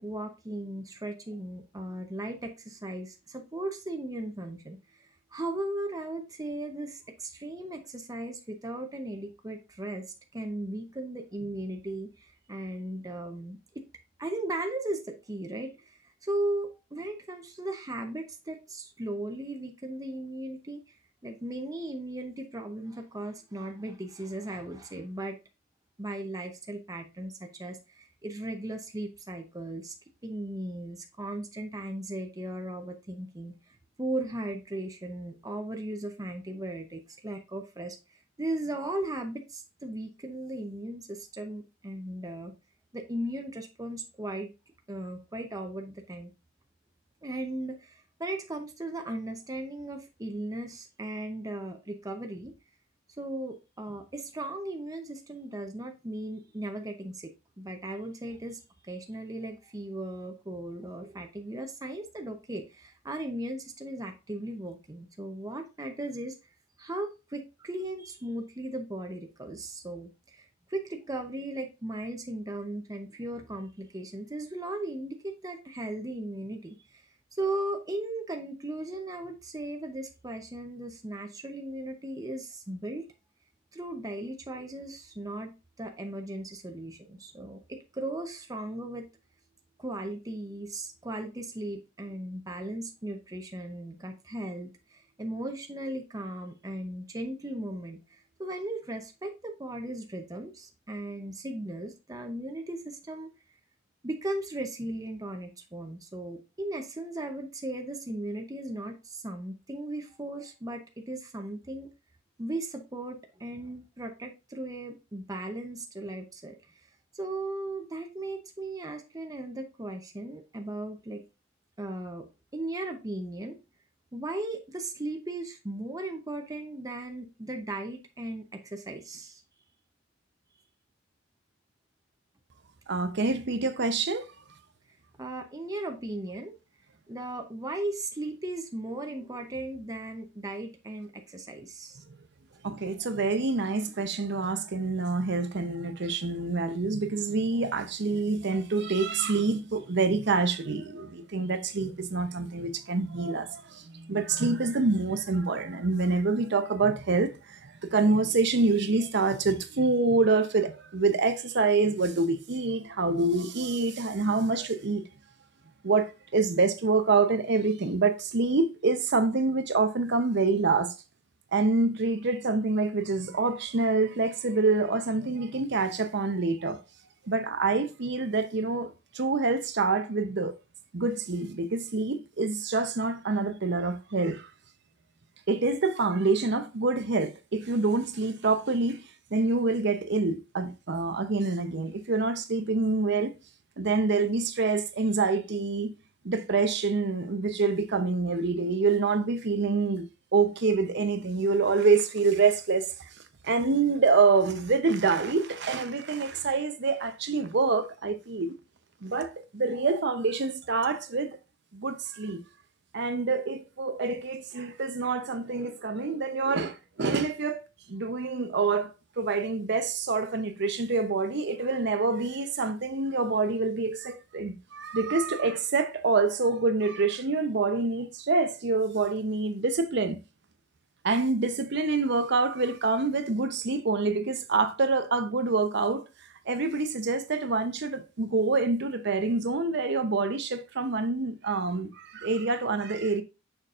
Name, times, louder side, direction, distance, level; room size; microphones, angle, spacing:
voice 1, 0.0-10.0 10.3-13.8 14.2-21.0 21.2-25.4 26.0-29.9 30.2-42.5 42.9-44.5 44.9-46.3 47.2-52.5 53.2-57.3 57.6-66.4 66.8-83.1 83.7-89.1 89.8-103.3 104.0-111.9 112.4-121.2 121.8-122.3 122.5-123.6 124.1-129.4 134.9-136.5 137.1-142.0, right 1 dB, 20° right, 0.7 m, -37 dB
voice 2, 132.9-134.3 142.6-165.0 165.8-170.9 171.5-176.8 177.3-178.9 179.1-180.5 180.9-184.5 185.5-189.0 189.3-193.3 193.8-196.0 196.2-200.1 200.3-202.9 203.4-208.5 209.0-211.4 211.7-212.4 212.9-217.6 217.9-230.2 231.0-236.0 236.5-243.2, right 3 dB, 60° right, 0.7 m, -26 dB
6.7 x 5.9 x 2.5 m
head